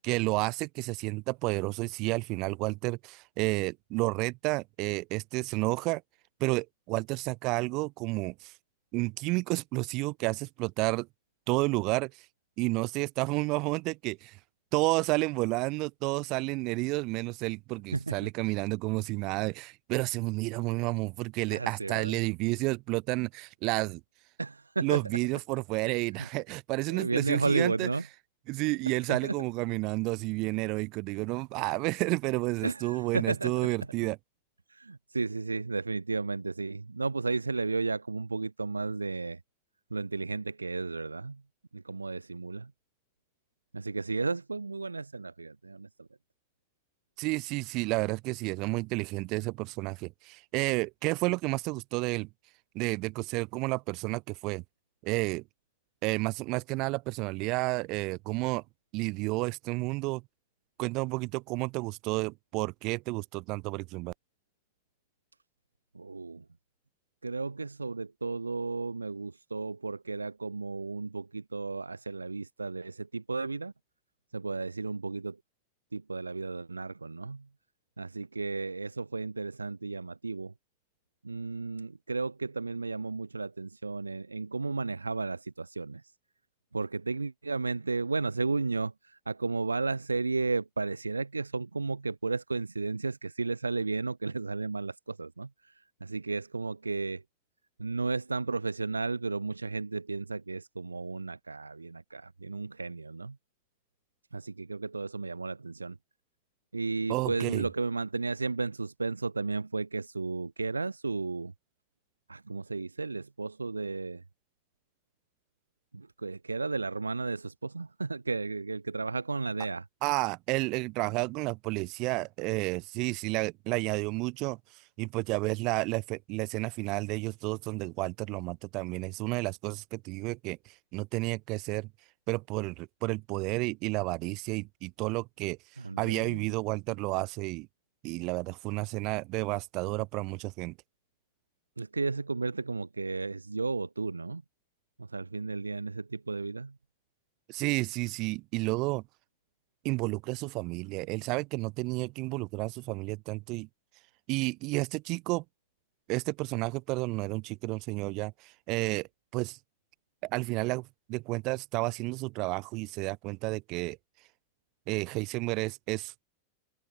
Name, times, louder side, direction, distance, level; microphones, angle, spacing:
voice 1, 0.0-6.0 6.4-8.5 8.9-11.1 11.5-12.1 12.6-14.4 14.7-24.0 24.8-27.9 28.5-34.2 47.2-52.3 52.7-54.6 55.0-55.4 56.0-58.6 58.9-60.2 60.8-64.1 107.1-107.7 120.0-124.6 125.0-130.6 130.9-131.9 132.3-135.6 136.0-137.7 138.0-140.7 147.5-149.0 149.8-153.7 154.3-155.4 156.1-159.1 159.3-159.6 160.2-164.0 164.9-166.2, right 24 dB, 40° right, 2.6 m, -31 dB
voice 2, 21.5-22.1 24.4-25.0 26.2-26.3 26.9-28.0 29.1-29.3 32.6-33.7 34.7-39.4 39.9-41.4 41.7-42.7 43.7-46.1 65.9-66.4 67.2-73.7 74.3-75.4 75.9-77.4 78.0-80.5 81.2-86.0 86.7-95.7 96.0-97.2 97.8-103.4 104.3-106.0 106.7-111.5 112.3-114.2 115.9-119.9 135.8-136.5 141.8-144.4 145.0-146.7, right 3 dB, 80° right, 0.9 m, -33 dB
figure-of-eight pair, 90°, 0 cm